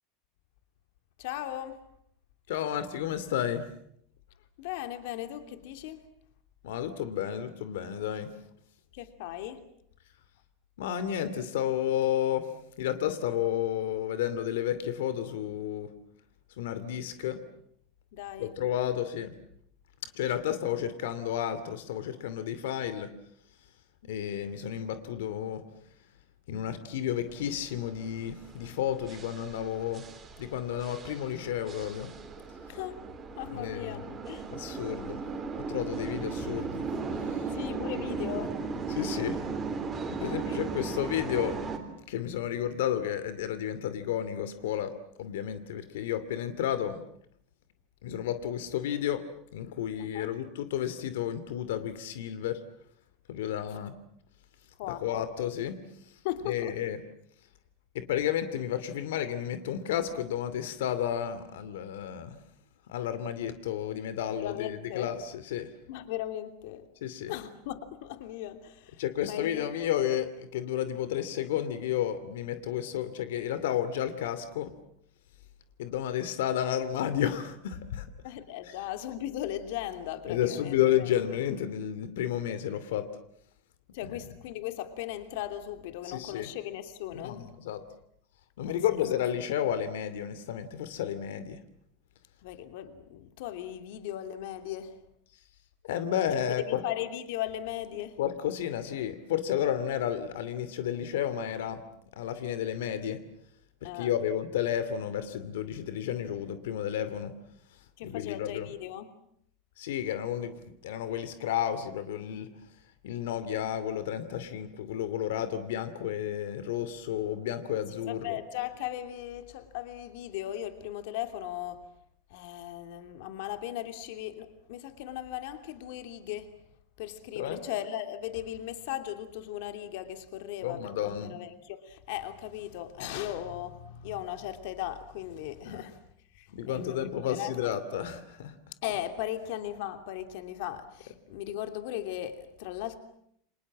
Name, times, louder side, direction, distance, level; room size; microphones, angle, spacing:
voice 1, 1.2-1.8 4.6-6.0 8.9-9.6 18.1-18.5 32.7-33.0 33.4-34.4 37.5-38.6 40.2-40.4 50.1-50.3 54.8-55.3 56.2-56.7 64.4-65.1 65.9-66.8 67.3-69.7 78.2-81.1 83.9-87.4 92.4-95.0 96.7-98.2 103.8-104.1 108.0-109.1 118.1-121.9 122.3-126.5 127.0-136.0 136.3-137.7 138.8-143.0, left 12 dB, 60° left, 3.0 m, -37 dB
voice 2, 2.5-3.7 6.6-8.3 10.8-12.5 12.8-15.9 16.6-17.4 18.4-19.3 20.0-23.1 24.1-25.6 26.5-30.1 30.4-32.1 33.5-34.1 34.5-35.2 35.6-36.8 37.4-37.6 38.9-39.4 40.1-41.5 42.1-44.9 45.2-47.1 48.0-49.2 49.5-52.6 53.3-53.9 55.0-55.8 56.4-57.0 57.9-62.4 62.9-65.7 67.0-67.3 69.0-74.7 75.8-78.1 80.3-83.0 84.0-84.2 86.0-86.5 87.1-87.8 88.6-91.6 95.8-96.8 98.2-101.8 102.1-103.2 103.9-107.3 108.0-108.7 109.8-112.5 113.0-118.4 127.4-127.6 130.6-131.4 135.6-135.8 136.5-138.6, left 10 dB, 85° left, 2.6 m, -31 dB
sound 1, 27.3-41.8, right 4 dB, 15° right, 3.5 m, -37 dB
30.0 x 26.5 x 7.5 m
supercardioid pair, 175°, 0 cm